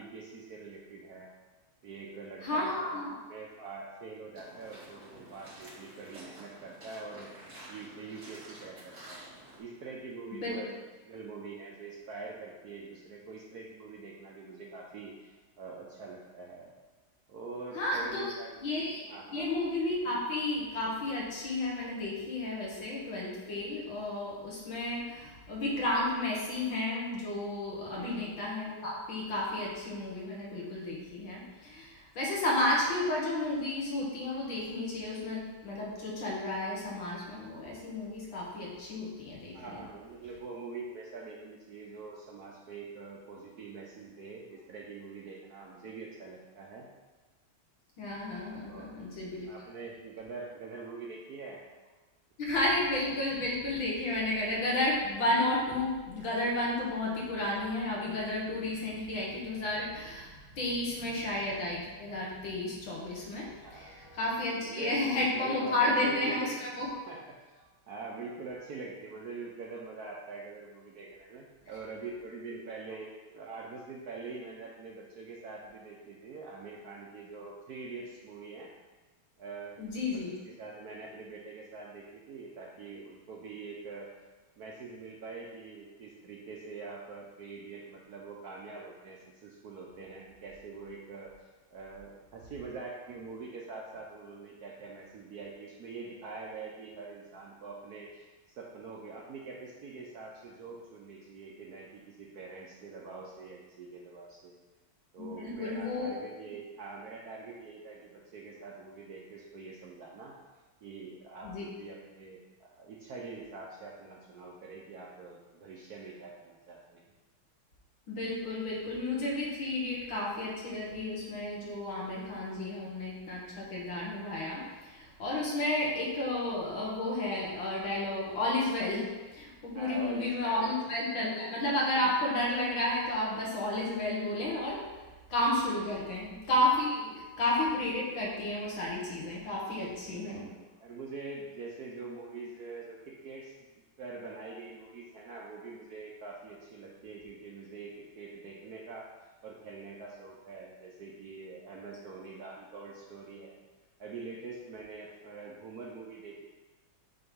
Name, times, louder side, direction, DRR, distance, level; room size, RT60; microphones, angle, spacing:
voice 1, 0.0-1.3 1.8-16.7 17.3-18.6 19.1-19.5 27.9-28.2 39.5-46.9 48.6-48.9 49.2-51.6 63.6-64.1 64.5-65.1 65.3-66.5 67.1-67.4 67.9-78.7 79.4-79.7 80.1-84.1 84.6-91.3 91.7-98.3 98.6-104.6 105.1-110.4 110.8-117.0 129.7-130.8 131.1-131.3 136.0-136.1 137.1-137.2 139.7-143.6 144.0-153.6 154.0-156.5, right 4 dB, 65° right, -2 dB, 1.0 m, -44 dB
voice 2, 2.4-3.1 10.3-10.6 17.7-18.3 18.6-19.0 19.3-39.8 48.0-49.5 52.5-66.9 79.8-80.3 105.2-106.2 111.4-111.6 118.1-134.8 135.3-140.4, left 1 dB, 65° left, -4 dB, 2.3 m, -32 dB
sound 1, 4.3-9.6, right 1 dB, 40° right, 1.9 m, -50 dB
7.8 x 3.4 x 5.4 m, 1.3 s
omnidirectional pair, 2.3 m